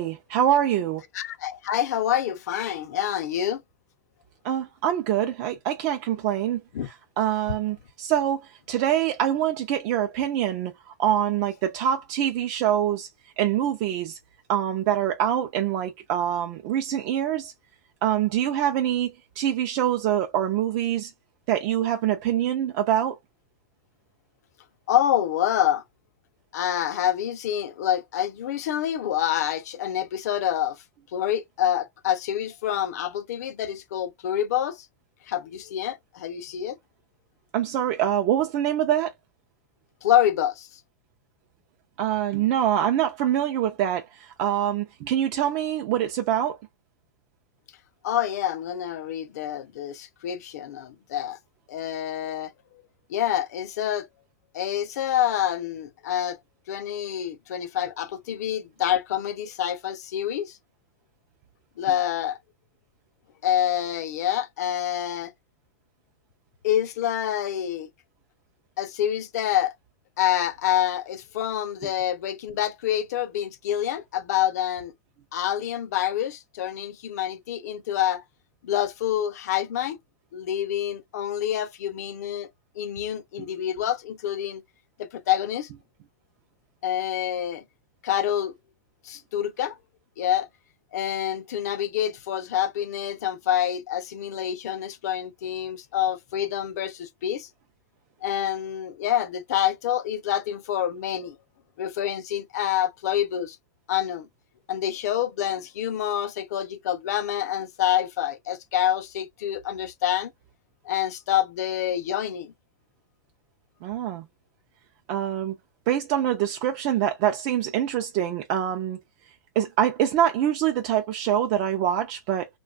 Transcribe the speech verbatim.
How are you? Hi, how are you? Fine. Yeah, and you? Uh, I'm good. I, I can't complain. Um, so today I want to get your opinion on like the top T V shows and movies um that are out in like um recent years. Um, do you have any T V shows or, or movies that you have an opinion about? Oh, well. Uh, have you seen, like, I recently watched an episode of Pluri, uh, a series from Apple T V that is called Pluribus. Have you seen it? Have you seen it? I'm sorry. Uh, what was the name of that? Pluribus. Uh, no, I'm not familiar with that. Um, can you tell me what it's about? Oh, yeah, I'm gonna read the, the description of that. Uh, yeah, it's a, it's a, a twenty twenty-five Apple T V dark comedy sci-fi series. La, uh, yeah, uh, it's like a series that uh, uh, is from the Breaking Bad creator Vince Gillian about an alien virus turning humanity into a bloodful hive mind, leaving only a few min- immune individuals, including the protagonist, uh, Carol Sturka. Yeah. And to navigate false happiness and fight assimilation, exploring themes of freedom versus peace. And yeah, the title is Latin for many, referencing a pluribus annum. And the show blends humor, psychological drama, and sci-fi as Carol seeks to understand and stop the joining. Ah. Um, Based on the description, that that seems interesting. Um, it's, I, it's not usually the type of show that I watch, but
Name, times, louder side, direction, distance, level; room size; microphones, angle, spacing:
voice 1, 0.0-1.0 4.4-6.6 7.2-10.7 11.0-13.1 13.4-14.2 14.5-17.5 18.0-21.1 21.5-23.2 37.5-39.1 42.0-46.6 113.8-114.2 115.1-115.5 115.9-119.0 119.6-122.5, right 11 dB, 40° right, 0.4 m, -25 dB
voice 2, 1.1-3.6 6.7-6.9 24.9-25.8 26.5-30.8 31.1-34.9 35.3-36.8 40.0-40.7 48.0-51.4 51.7-52.5 53.1-54.1 54.5-56.4 56.7-60.6 61.8-62.4 63.4-65.3 66.6-67.9 68.8-69.7 70.2-74.9 75.3-78.2 78.6-80.0 80.3-82.5 82.8-84.6 85.0-85.7 86.8-87.6 88.0-88.5 89.0-89.8 90.2-90.5 90.9-97.5 98.2-101.4 101.8-103.6 103.9-104.3 104.7-110.3 110.8-112.5, left 11 dB, 70° left, 0.7 m, -27 dB
3.1 x 2.2 x 2.4 m
supercardioid pair, 155°, 9 cm